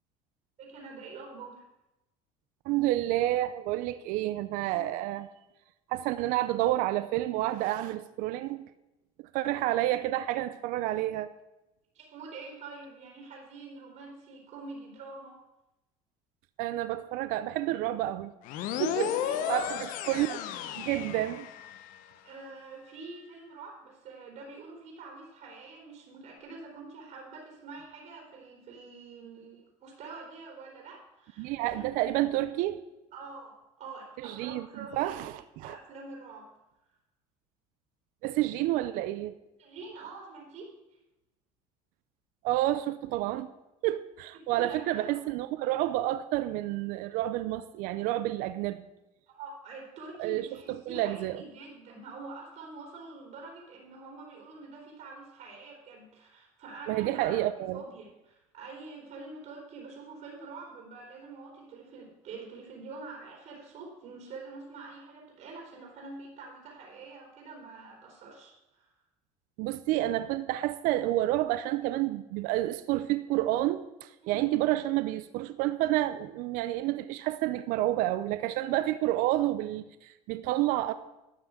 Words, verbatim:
ازيك يا ندى، ايه الاخبار؟ الحمد لله. بقول لك ايه، انا حاسه ان انا قاعده ادور على فيلم وقاعده اعمل سكرولنج. اقترح عليا كده حاجه نتفرج عليها. ليك مود ايه؟ طيب يعني حزين، رومانسي، كوميدي، دراما؟ انا بتفرج بحب الرعب قوي. بعرف ادخل جدا. آه، في فيلم رعب بس ده بيقولوا فيه تعويذ حقيقية، مش متأكدة اذا كنتي حابة تسمعي حاجة في ال... في المستوى ده ولا لا. دي ده اسمه تقريبا تركي. اه اه افلام الجين الرعب. صح؟ افلام الرعب. بس الجين ولا ايه؟ جين، اه سمعتيه؟ اه شفته طبعا. وعلى بيتكلم فكره بحس ان هو رعب اكتر من الرعب المصري، يعني رعب الاجنبي. اه التركي آه، شفته بكل بتحسيه اجزائه. حقيقي جدا، هو اصلا وصلوا لدرجة ان هما بيقولوا ان ده فيه تعويذ حقيقية بجد. ما هي دي فانا حقيقه عندي فعلا. فوبيا. اي فيلم تركي بشوفه فيلم رعب ببقى لازم اوطي التلف... التلفزيون على اخر صوت، مش لازم اسمع اي حاجة بتتقال عشان لو فعلا فيه تعويذة حقيقية او كده ما تأثرش. بصي انا كنت حاسه هو رعب عشان كمان بيبقى يذكر فيه القران. يعني انت بره عشان ما بيذكروش القران، فانا يعني ايه ما تبقيش حاسه انك مرعوبه قوي، لكن عشان بقى في قران وبيطلع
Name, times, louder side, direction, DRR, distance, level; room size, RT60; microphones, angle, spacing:
voice 1, 0.6-1.6 4.7-4.8 11.9-15.4 19.0-19.6 21.0-21.2 22.2-31.9 33.1-35.3 35.6-36.5 39.6-40.8 44.3-45.1 49.3-57.4 57.7-68.9 74.2-74.5, right 3 dB, 55° right, -1 dB, 4.0 m, -46 dB
voice 2, 2.7-5.3 5.9-8.6 9.3-11.3 16.6-18.3 18.8-19.2 19.5-20.4 20.8-21.4 31.4-32.8 34.2-34.7 34.9-35.8 38.2-39.3 42.4-43.5 43.8-48.8 50.2-51.4 56.9-57.8 69.6-80.9, right 15 dB, 75° right, 12 dB, 0.7 m, -29 dB
sound 1, 18.4-21.9, left 10 dB, 70° left, 1.1 m, -33 dB
12.5 x 6.0 x 8.3 m, 0.93 s
cardioid pair, 120°, 14 cm